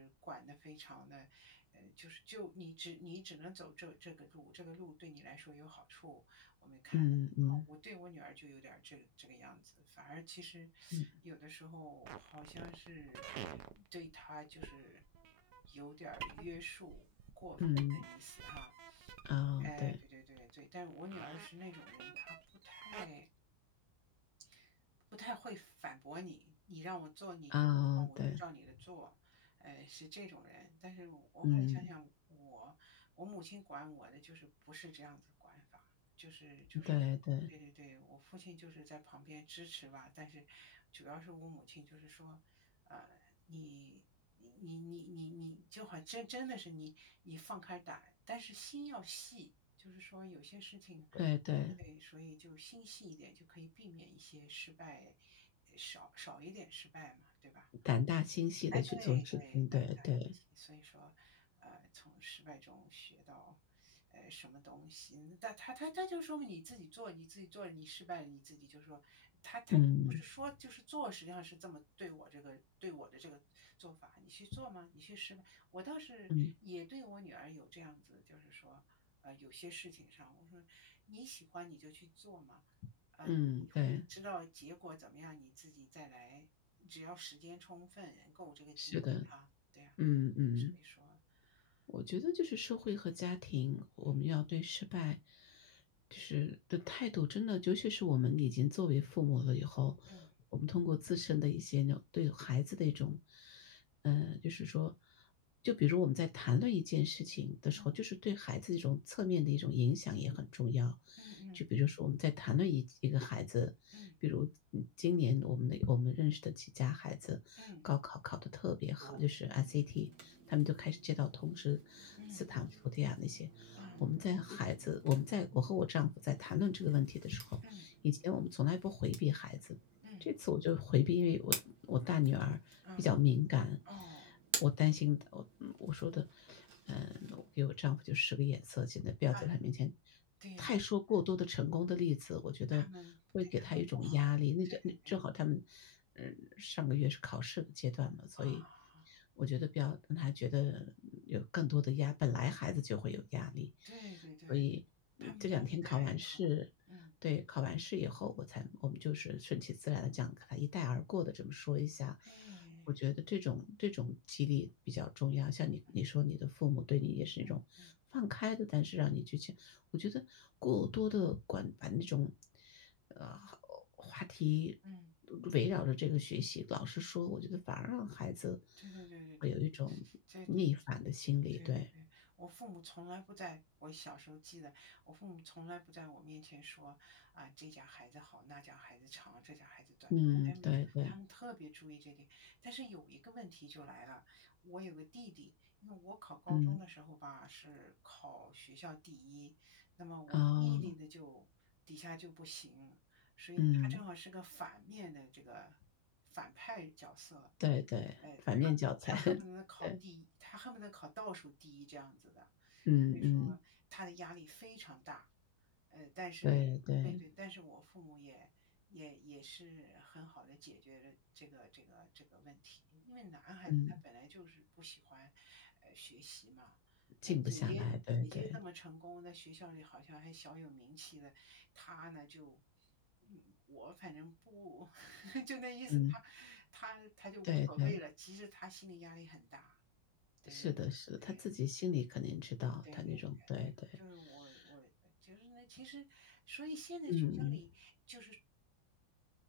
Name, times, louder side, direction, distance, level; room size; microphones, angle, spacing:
voice 1, 0.0-7.0 7.4-15.0 15.7-17.1 17.3-19.1 19.6-22.3 22.6-23.3 24.4-24.7 25.2-27.5 27.9-35.9 36.2-36.9 37.5-44.0 44.4-49.5 49.8-51.2 51.8-57.7 58.7-60.1 60.6-69.8 70.1-79.0 79.2-82.6 83.2-86.5 86.8-89.5 89.7-90.0 90.5-91.8 94.0-94.2 100.1-100.3 107.7-108.0 111.2-111.6 113.9-114.1 117.6-117.9 119.6-119.9 122.2-122.5 123.7-124.0 127.6-127.9 130.0-130.3 132.8-133.1 133.8-134.4 139.3-139.5 140.4-140.8 142.7-144.3 144.6-145.2 148.4-149.1 153.8-154.6 155.2-156.5 156.9-157.1 162.2-162.9 165.9-166.0 167.4-167.5 167.8-167.9 174.8-175.1 178.8-179.4 179.9-180.5 181.6-190.1 190.4-205.8 206.2-207.5 208.2-208.7 209.0-215.3 215.9-216.7 217.0-223.7 224.0-227.9 228.2-232.9 233.2-239.8 240.4-240.7 241.2-241.4 242.8-243.5 243.9-248.3, right 1 dB, 5° right, 1.0 m, -51 dB
voice 2, 6.9-7.6 10.9-11.0 17.6-18.0 19.2-19.9 27.5-28.4 31.4-31.9 36.9-37.5 51.2-51.8 57.8-60.3 69.7-70.1 76.3-76.5 83.2-84.0 88.8-89.3 90.0-90.7 91.9-95.8 96.1-100.3 100.5-105.2 105.6-129.8 130.3-131.6 131.9-134.3 134.6-140.2 140.6-142.8 143.3-148.6 149.1-154.2 154.5-154.8 155.2-156.7 157.0-172.3 172.6-172.9 173.2-174.7 175.3-179.0 179.4-180.0 180.5-181.9 190.1-191.1 196.5-196.8 200.3-200.9 203.6-204.0 207.6-209.4 209.8-210.0 212.9-213.5 216.4-217.2 223.7-223.9 227.2-228.4 235.9-236.1 237.4-238.0 240.5-244.7 247.1-247.6, left 11 dB, 70° left, 1.0 m, -36 dB
sound 1, 12.0-23.1, right 10 dB, 70° right, 1.0 m, -50 dB
sound 2, 119.0-137.7, right 4 dB, 50° right, 1.6 m, -50 dB
5.9 x 3.1 x 2.5 m
omnidirectional pair, 2.2 m